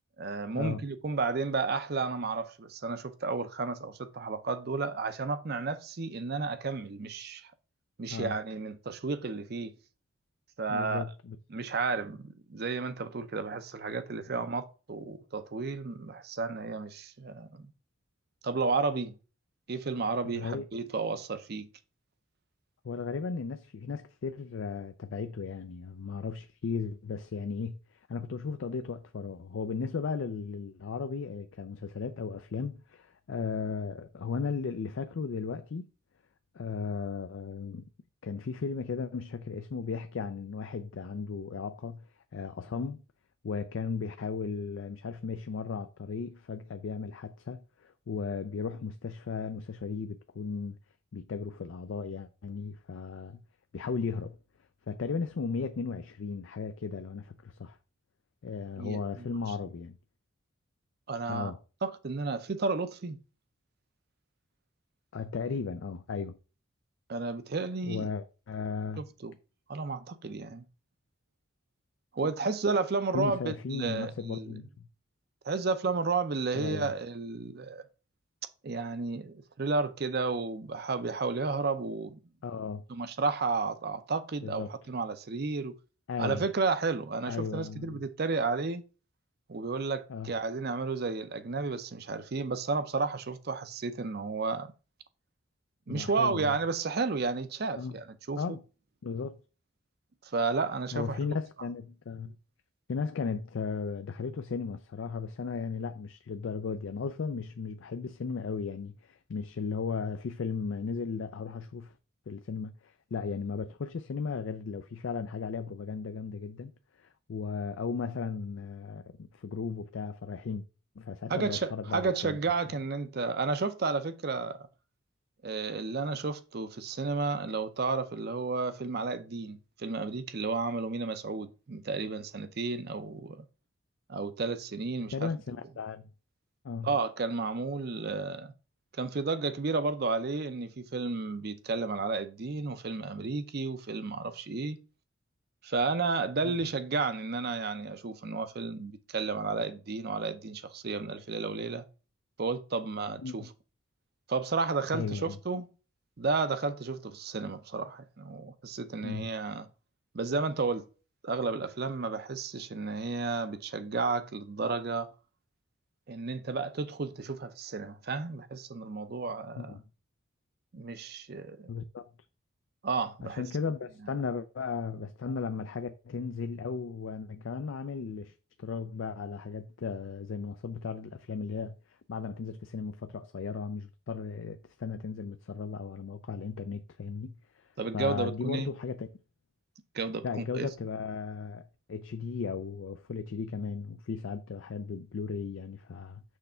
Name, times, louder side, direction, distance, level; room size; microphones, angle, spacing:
voice 1, 0.2-7.5 8.0-9.7 10.6-11.0 11.5-17.7 18.4-19.2 19.7-21.7 58.8-59.0 61.1-61.5 61.8-63.2 67.1-68.1 69.0-69.3 69.7-70.6 72.1-74.6 75.4-77.8 78.6-82.2 82.9-85.8 86.2-88.8 89.5-94.7 95.9-98.6 100.2-101.4 121.3-124.6 125.4-133.5 134.1-135.3 136.8-138.5 138.9-144.8 145.6-151.8 152.4-153.5 154.3-155.7 156.2-159.7 160.1-160.9 161.2-165.1 166.1-169.8 170.7-171.7 172.8-173.4 187.8-188.7 189.9-190.7, right 4 dB, 50° right, 0.6 m, -32 dB
voice 2, 10.7-11.4 14.3-14.4 20.2-20.7 22.8-27.8 28.1-35.9 36.5-37.9 38.2-43.0 43.4-50.8 51.1-53.4 53.7-54.4 54.9-57.8 58.4-60.0 61.3-61.6 65.1-66.4 67.8-69.0 73.1-74.9 76.5-76.9 82.4-82.8 84.4-84.7 86.1-86.5 87.3-88.0 90.1-90.3 95.9-96.5 97.8-98.0 98.4-98.6 99.0-99.4 100.9-102.4 102.9-111.9 112.3-116.7 117.0-120.6 121.0-122.4 135.1-136.0 136.6-136.9 146.4-146.5 153.2-153.5 154.9-155.4 159.0-159.3 169.6-169.8 171.7-172.1 173.2-178.3 178.6-187.7 187.9-189.1 190.2-196.2, left 5 dB, 70° left, 0.4 m, -36 dB
6.3 x 3.3 x 5.5 m
head